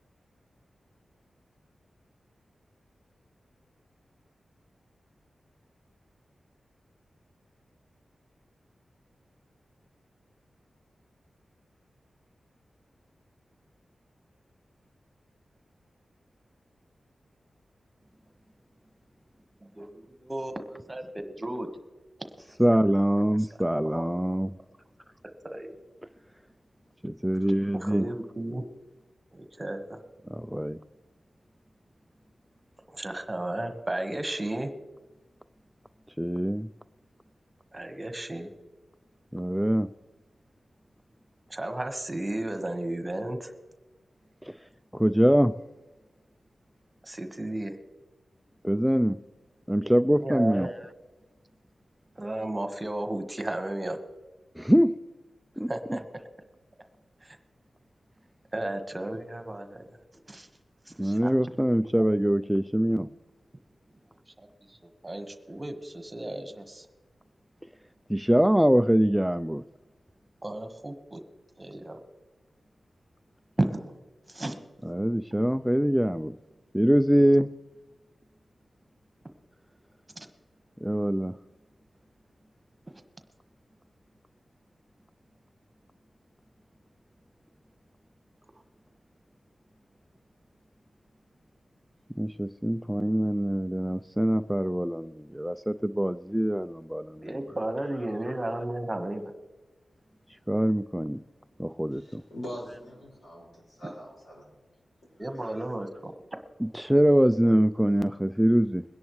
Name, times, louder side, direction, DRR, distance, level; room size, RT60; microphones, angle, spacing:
voice 1, 19.7-21.7 23.9-24.0 25.4-25.8 27.8-28.6 29.3-30.0 32.9-34.7 37.7-38.5 41.5-43.5 47.0-47.7 50.2-50.7 52.2-54.0 55.7-56.0 57.2-57.4 58.5-59.8 60.3-60.5 61.0-61.3 64.4-64.5 65.0-66.9 70.4-71.2 71.6-72.0 73.6-73.8 74.3-74.6 97.2-99.3 105.2-106.1, right 1 dB, 25° right, 7 dB, 1.3 m, -33 dB
voice 2, 22.6-24.5 27.0-28.1 30.3-30.8 36.2-36.7 39.3-39.9 44.9-45.5 48.6-49.2 49.7-50.7 54.6-54.9 55.6-55.7 61.0-63.1 68.1-69.6 74.8-76.3 76.7-77.5 80.8-81.3 92.2-97.3 100.5-101.2 101.6-102.2 106.7-108.8, equal, 5° right, 11 dB, 0.4 m, -24 dB
voice 3, 101.9-104.5 105.0-105.1, equal, 75° left, -3 dB, 5.4 m, -42 dB
22.0 x 10.5 x 3.2 m, 1.1 s
cardioid pair, 60°, 0 cm